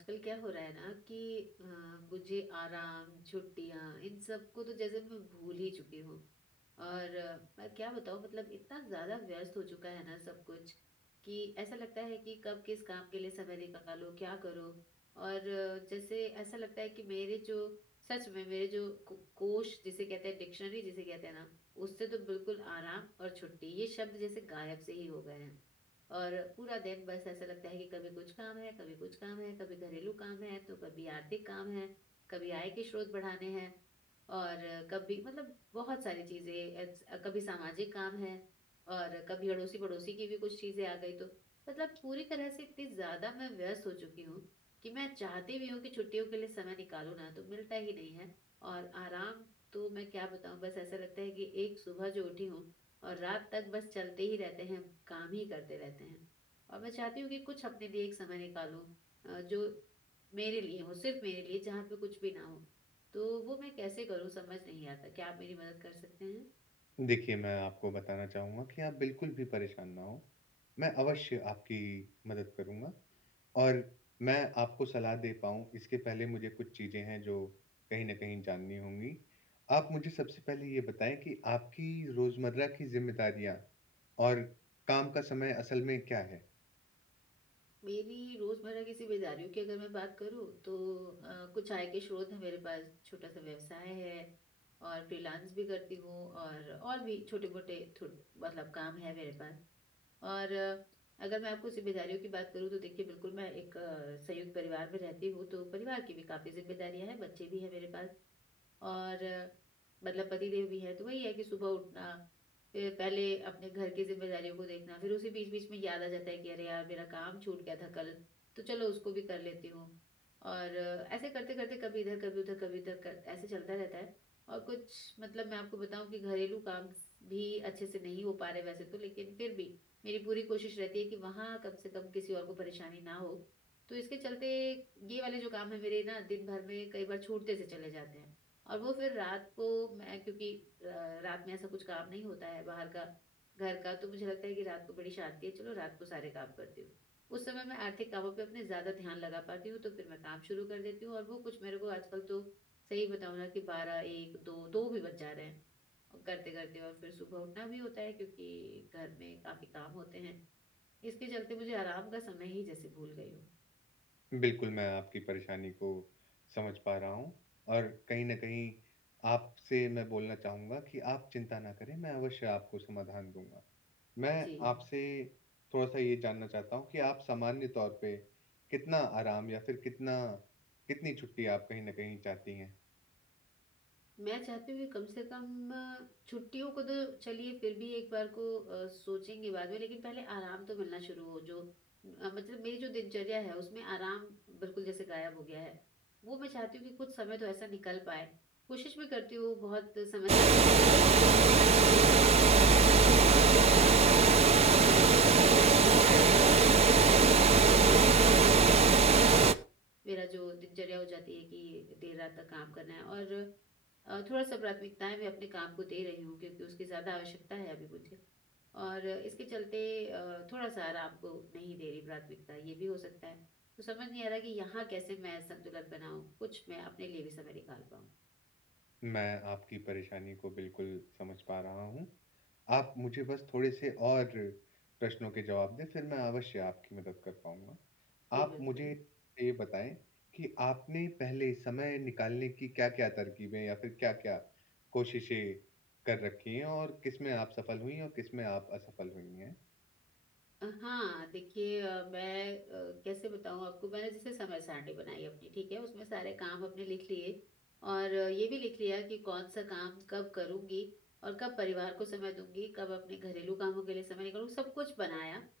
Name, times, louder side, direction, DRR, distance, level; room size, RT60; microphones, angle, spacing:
voice 1, 0.0-6.2 6.8-10.6 11.2-14.7 15.1-17.7 18.0-21.5 21.8-25.5 26.1-31.9 32.3-33.7 34.3-38.4 38.9-41.3 41.7-44.4 44.8-48.3 48.6-49.5 49.7-52.6 53.0-56.2 56.7-58.9 59.2-59.7 60.3-62.6 63.1-66.4 87.8-92.9 93.2-94.3 94.8-99.5 100.2-100.8 101.2-108.1 108.8-109.5 110.0-112.2 112.7-118.2 118.5-119.9 120.4-124.1 124.5-126.9 127.2-129.7 130.0-133.4 133.9-138.3 138.7-143.1 143.5-146.9 147.3-152.4 152.9-155.5 156.1-160.4 161.0-163.5 174.4-174.8 184.2-191.6 192.0-195.7 196.2-198.3 198.7-202.4 202.8-205.0 205.5-209.5 210.0-213.5 214.0-218.0 218.7-222.2 222.5-223.4 223.8-228.1 238.3-238.9 250.6-257.3 257.8-260.9 261.2-265.4, equal, 5° left, -2 dB, 5.0 m, -43 dB
voice 2, 67.0-70.2 70.8-72.9 73.5-73.8 74.2-77.5 77.9-79.2 79.7-83.6 84.2-84.5 84.9-86.4 164.3-166.0 166.5-167.3 167.7-168.7 169.2-173.6 174.2-175.3 175.7-178.2 178.7-180.4 180.9-182.7 229.0-232.1 232.7-234.5 235.0-237.8 238.3-238.9 239.4-240.0 240.3-244.4 244.9-245.6 246.0-249.5, left 1 dB, 40° left, 8 dB, 1.5 m, -37 dB
Water, 200.3-209.5, right 4 dB, 35° right, 0.8 m, -23 dB
17.0 x 10.5 x 3.4 m, 0.32 s
head